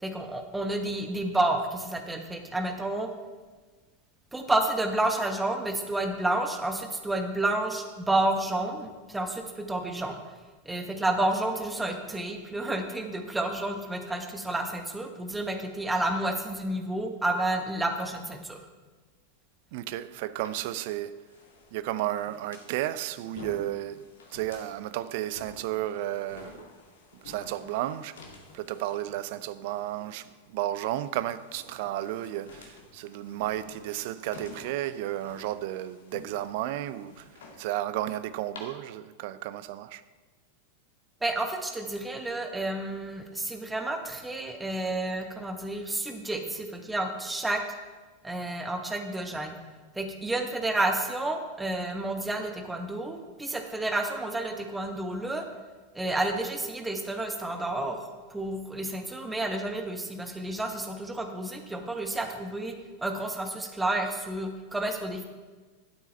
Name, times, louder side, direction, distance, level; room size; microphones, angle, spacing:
voice 1, 0.0-3.1 4.3-10.2 10.6-18.6 41.2-47.6 48.2-49.5 49.9-55.4 55.9-62.8 63.0-65.3, right 2 dB, 10° right, 1.3 m, -30 dB
voice 2, 19.7-21.3 21.7-24.0 24.3-26.7 27.2-28.2 28.5-37.3 37.6-40.0, right 14 dB, 50° right, 0.5 m, -33 dB
sound 1, 20.4-38.6, left 3 dB, 60° left, 2.1 m, -51 dB
12.5 x 8.1 x 4.4 m
figure-of-eight pair, 90°, 0 cm